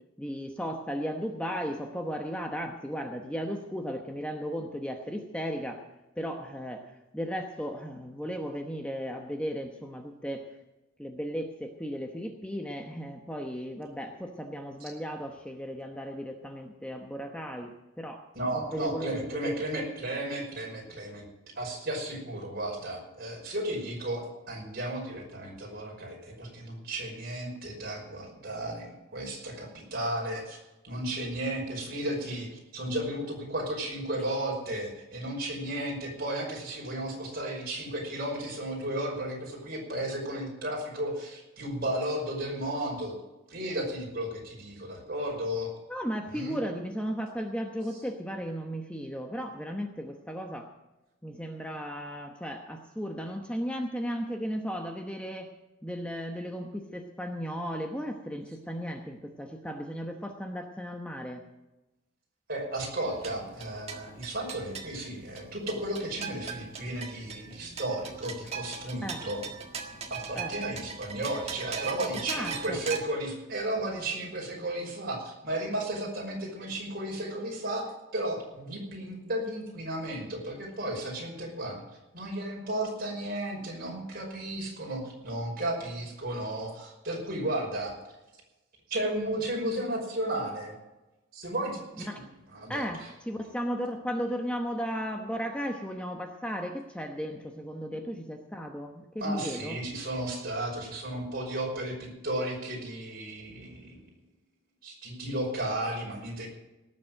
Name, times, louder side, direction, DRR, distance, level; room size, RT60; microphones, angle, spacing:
voice 1, 0.2-5.8 6.2-6.8 7.1-10.5 11.0-18.2 18.5-19.7 45.9-50.7 51.2-55.5 55.8-61.4 69.0-69.2 70.3-70.5 72.3-72.8 92.1-92.2 92.7-99.8, equal, 5° left, 3 dB, 1.0 m, -35 dB
voice 2, 18.4-21.3 21.6-30.6 30.8-43.2 43.5-45.7 46.3-46.6 62.5-69.4 70.1-81.8 82.1-87.9 88.9-90.7 91.3-92.2 92.5-93.1 97.9-98.0 99.2-104.0 104.8-106.5, right 1 dB, 50° right, -1 dB, 5.5 m, -34 dB
sound 1, 63.0-73.0, right 5 dB, 30° right, 1.7 m, -40 dB
18.0 x 7.4 x 7.7 m, 1.0 s
head